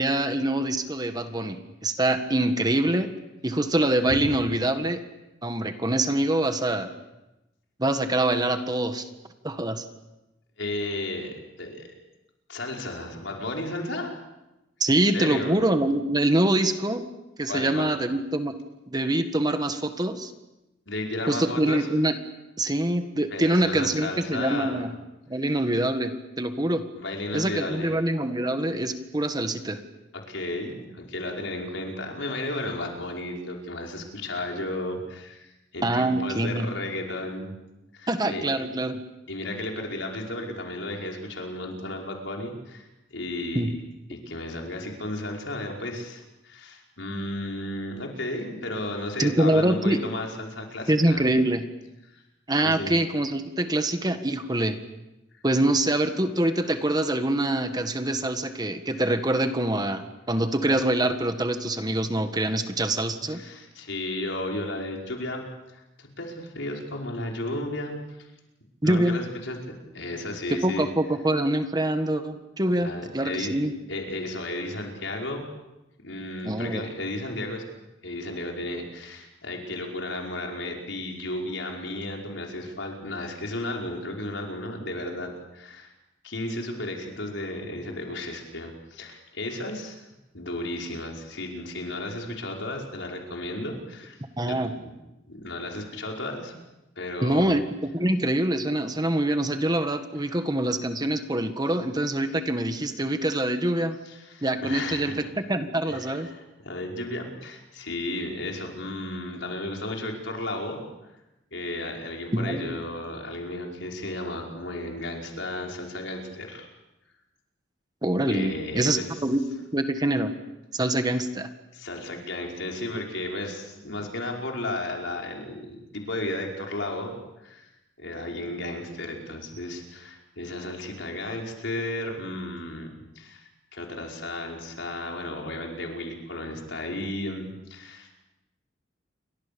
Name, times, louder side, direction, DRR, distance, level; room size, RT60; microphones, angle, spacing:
voice 1, 0.0-3.1 3.4-5.0 5.4-6.9 7.8-9.1 9.4-9.8 14.8-17.1 17.4-18.5 18.9-20.3 21.3-22.1 22.6-24.9 25.3-26.8 27.3-29.8 35.8-36.7 38.1-39.0 43.6-43.7 49.2-50.0 50.9-51.6 52.5-54.8 55.4-63.4 68.8-69.2 70.5-73.7 76.4-76.8 94.4-94.7 97.2-104.0 104.4-106.3 112.3-112.8 118.0-119.4 119.7-120.3 120.7-121.5, right 1 dB, 20° right, 8 dB, 1.6 m, -25 dB
voice 2, 10.6-11.9 12.5-14.1 15.1-15.6 17.4-18.0 20.9-21.9 23.3-24.8 27.0-27.9 30.3-37.5 37.9-38.7 39.3-43.7 44.1-51.2 52.1-52.2 52.6-53.0 63.3-65.4 65.7-68.0 68.8-70.8 72.8-73.6 73.9-75.5 76.0-77.6 78.0-85.9 86.2-90.0 90.3-94.9 95.3-96.5 97.0-97.6 104.1-105.1 105.9-110.9 111.5-116.7 118.3-119.1 121.7-127.1 127.4-127.7 128.0-138.2, left 1 dB, 80° left, 1 dB, 5.3 m, -34 dB
29.5 x 24.0 x 7.0 m, 0.95 s
head